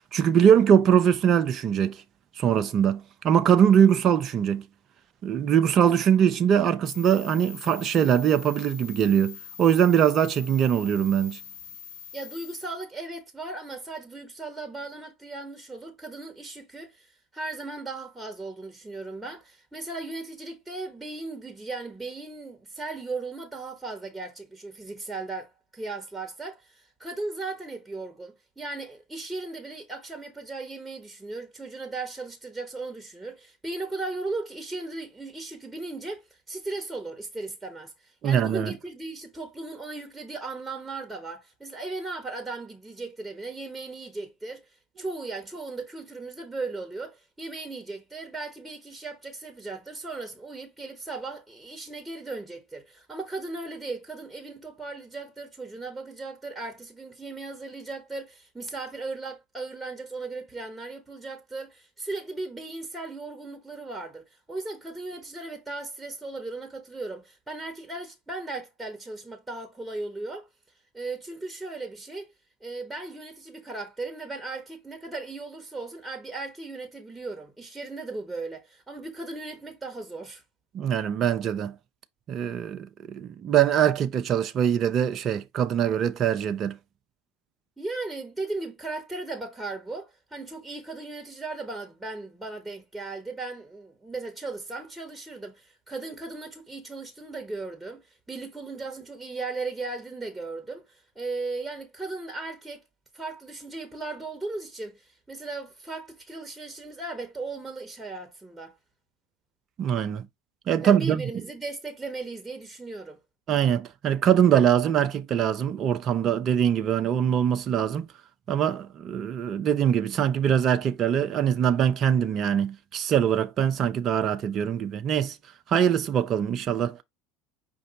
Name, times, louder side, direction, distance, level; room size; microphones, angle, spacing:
voice 1, 0.1-2.0 2.4-4.6 5.2-11.4 38.2-38.7 80.7-81.7 82.3-86.8 109.8-110.2 110.7-111.2 113.5-118.1 118.5-125.4 125.7-127.0, right 9 dB, 40° right, 0.5 m, -22 dB
sound 1, 6.8-12.7, left 9 dB, 75° left, 1.0 m, -44 dB
voice 2, 12.1-44.6 45.0-70.5 70.9-72.3 72.6-80.4 87.8-102.8 103.1-108.8 110.8-113.2, right 3 dB, 10° right, 1.1 m, -37 dB
5.2 x 2.6 x 3.9 m
hypercardioid pair, 80°, 0 cm